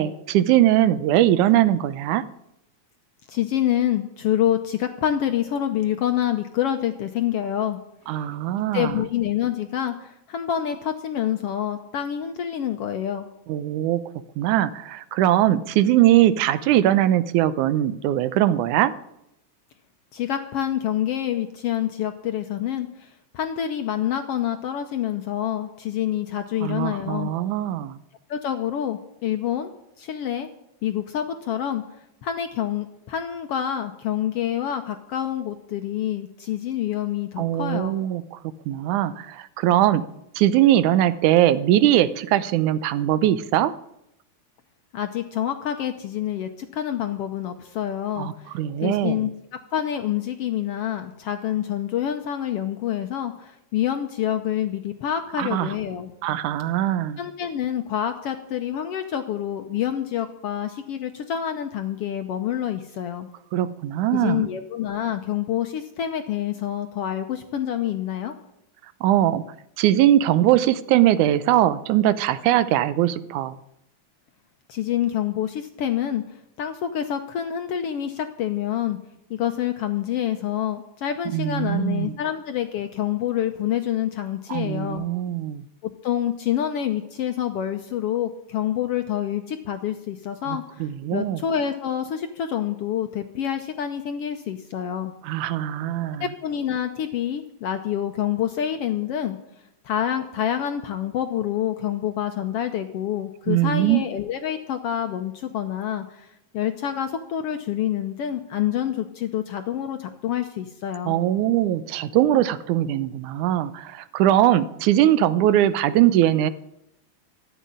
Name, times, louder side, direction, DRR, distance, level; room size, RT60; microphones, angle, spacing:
voice 1, 0.0-2.2 8.1-9.0 13.5-14.0 14.4-18.9 26.6-28.0 37.4-38.4 38.7-40.0 40.4-43.7 48.2-49.3 55.4-55.7 56.2-57.2 63.5-64.5 69.0-69.4 69.8-73.6 81.3-82.1 84.5-85.6 90.5-91.4 95.2-96.2 103.5-104.0 111.1-116.5, right 12 dB, 85° right, 15 dB, 2.2 m, -21 dB
voice 2, 3.3-7.8 8.7-13.3 20.1-27.3 28.3-29.7 30.0-30.5 30.8-31.8 32.2-38.0 44.9-48.5 48.8-49.3 49.7-56.1 57.2-63.3 64.1-68.3 74.7-76.2 76.6-79.0 79.3-85.1 86.0-95.1 96.2-99.4 99.8-106.3 106.5-111.2, left 10 dB, 70° left, 7 dB, 1.5 m, -27 dB
13.5 x 8.4 x 10.0 m, 0.83 s
omnidirectional pair, 3.5 m